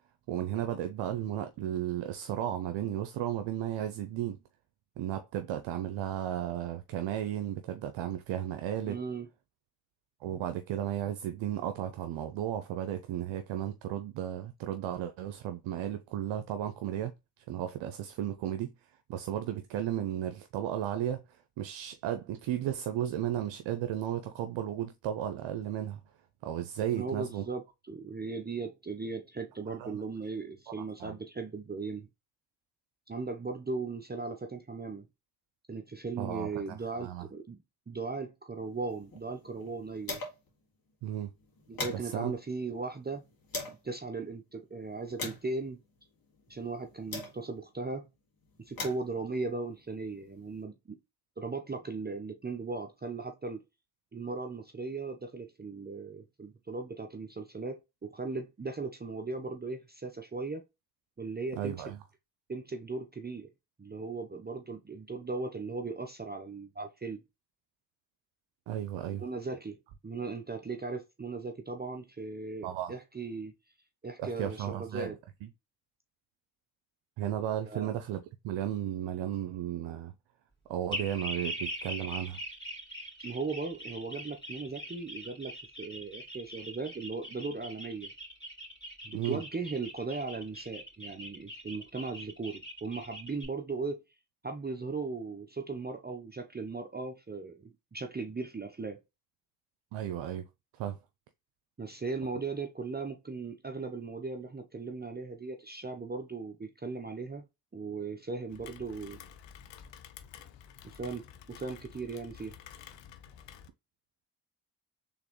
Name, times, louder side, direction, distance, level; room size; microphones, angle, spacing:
voice 1, 0.3-4.4 5.0-9.0 10.2-26.0 26.4-27.4 29.8-30.0 30.8-31.2 36.2-37.3 41.0-41.3 41.9-42.3 61.6-62.0 68.7-69.2 72.6-72.9 74.2-75.1 75.4-75.5 77.2-80.1 80.7-82.4 89.1-89.4 99.9-100.5 100.8-101.0, right 11 dB, 85° right, 0.6 m, -34 dB
voice 2, 8.9-9.3 26.9-32.1 33.1-35.1 35.7-37.6 37.9-40.2 41.7-43.2 43.7-45.8 46.5-48.1 48.6-51.0 51.4-53.6 54.1-60.6 61.2-61.7 62.5-63.5 63.8-67.2 69.1-69.8 70.0-73.5 74.0-75.2 77.7-78.0 83.2-88.1 89.0-94.0 94.4-99.0 101.8-107.4 107.7-109.2 110.8-112.6, right 4 dB, 20° right, 0.7 m, -38 dB
sound 1, 38.8-40.6 40.9-41.0 41.3-43.9 44.5-47.7 48.4-50.6, left 3 dB, 55° left, 2.1 m, -43 dB
sound 2, 80.9-93.5, equal, 10° left, 2.4 m, -42 dB
Rain, 108.5-113.7, left 9 dB, 85° left, 0.6 m, -51 dB
3.9 x 3.5 x 3.0 m
supercardioid pair, 40°, 43 cm